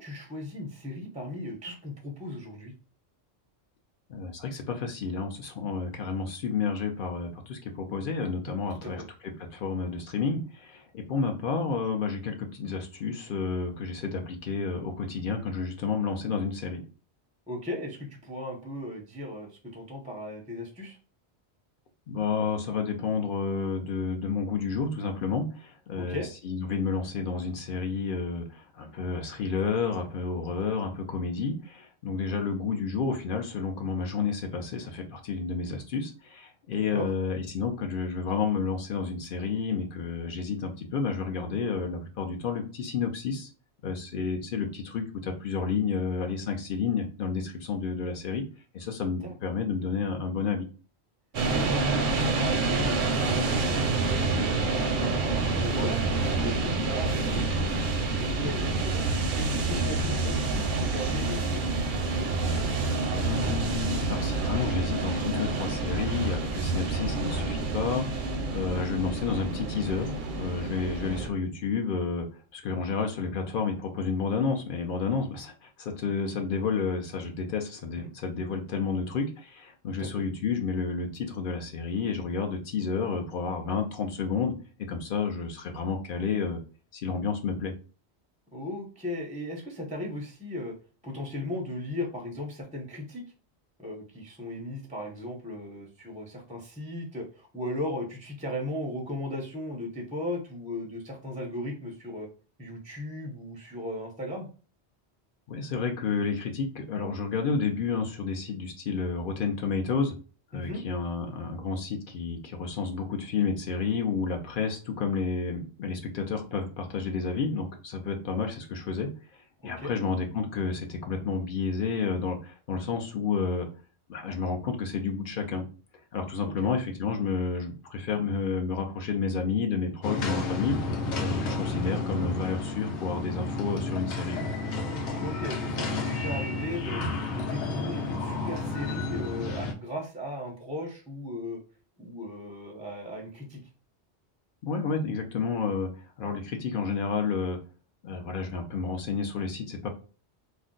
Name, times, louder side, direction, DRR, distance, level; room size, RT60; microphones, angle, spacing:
voice 1, 0.0-2.7 8.8-9.0 17.5-21.0 26.0-26.3 36.7-37.1 49.2-49.3 49.8-50.0 51.5-54.0 54.3-61.8 78.0-78.1 80.0-80.1 88.5-90.7 91.0-93.2 93.8-102.3 102.6-104.5 110.5-110.8 119.6-119.9 126.6-126.7 135.2-137.0 137.3-141.6 142.0-143.6, left 1 dB, 10° right, 0 dB, 0.4 m, -37 dB
voice 2, 4.1-16.8 22.1-43.5 43.8-48.4 48.7-50.7 57.2-57.4 63.1-72.3 72.5-84.5 84.9-86.6 86.9-87.7 105.5-110.1 110.5-119.1 119.6-123.7 124.1-125.7 126.1-130.8 131.2-134.4 144.6-145.9 146.2-147.6 148.0-149.9, left 5 dB, 60° left, 4 dB, 0.6 m, -30 dB
sound 1, 51.3-71.3, right 3 dB, 60° right, 0.6 m, -28 dB
sound 2, 130.0-139.7, left 3 dB, 90° left, 0.9 m, -31 dB
2.5 x 2.1 x 3.7 m, 0.37 s
omnidirectional pair, 1.1 m